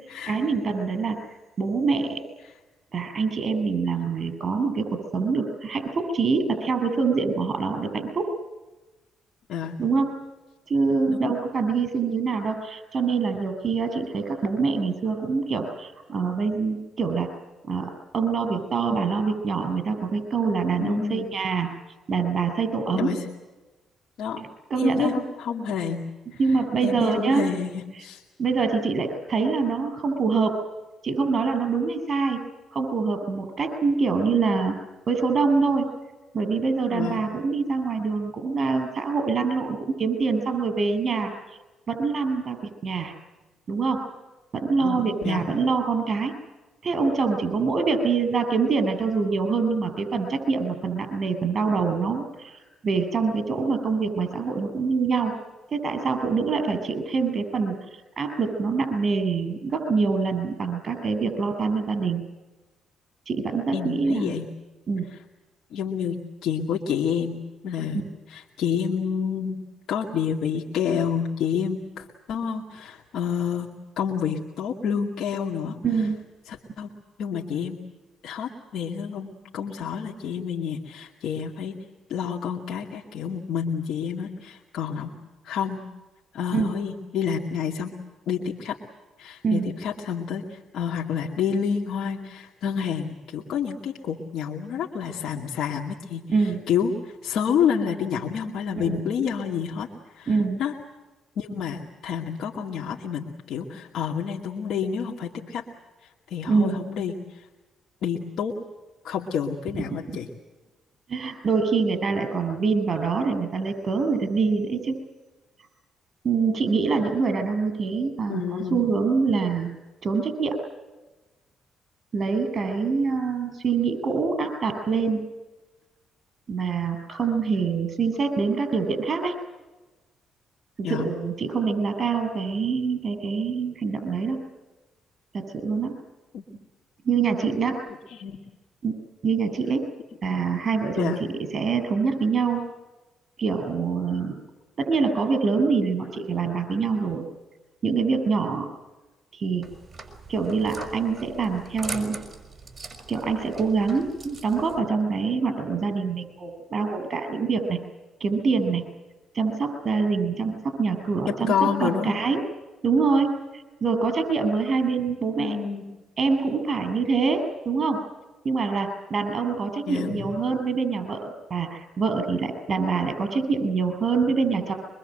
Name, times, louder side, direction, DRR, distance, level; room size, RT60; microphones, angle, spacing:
voice 1, 0.3-1.2 1.6-2.2 2.9-8.3 9.8-10.1 10.7-17.3 17.7-21.7 22.1-23.2 24.7-25.1 26.4-27.4 28.4-30.5 31.0-32.4 32.7-34.8 35.1-35.9 36.3-41.3 41.9-43.1 43.7-44.0 44.5-46.3 46.8-55.3 55.7-57.7 58.2-62.2 63.3-64.3 64.9-65.0 67.9-68.1 75.8-76.2 86.5-86.7 89.4-89.7 96.3-96.6 98.8-99.0 100.3-100.6 106.5-106.8 110.1-110.2 111.1-115.0 116.2-119.7 120.0-120.6 122.1-125.2 126.5-129.3 130.8-134.4 135.3-135.9 137.0-137.8 138.8-139.0 139.2-139.9 140.2-141.2 141.5-142.6 143.4-144.4 144.8-147.2 147.8-148.7 149.3-149.6 150.3-152.2 153.1-157.8 158.2-158.8 159.3-162.4 162.8-165.6 166.2-168.0 168.4-174.7, right 4 dB, 45° right, 6 dB, 7.7 m, -25 dB
voice 2, 20.8-21.3 22.9-23.3 24.2-24.4 24.8-26.0 26.3-28.2 36.9-37.2 44.8-45.5 63.7-64.5 65.1-65.2 65.7-67.4 67.6-69.6 69.9-73.7 74.0-76.1 76.5-76.9 77.2-77.8 78.2-81.7 82.1-85.1 85.4-85.9 86.3-87.9 88.3-88.8 89.2-100.7 101.4-105.7 106.0-107.5 108.0-108.6 109.0-110.3 118.3-118.8 130.8-131.1 136.3-136.4 138.1-138.4 141.0-141.2 161.3-162.2 165.4-165.8 169.9-170.2, left 7 dB, 75° left, 0 dB, 2.4 m, -29 dB
sound 1, 149.6-154.8, right 3 dB, 25° right, 5.8 m, -40 dB
24.5 x 23.5 x 7.9 m, 1.2 s
cardioid pair, 90°, 0 cm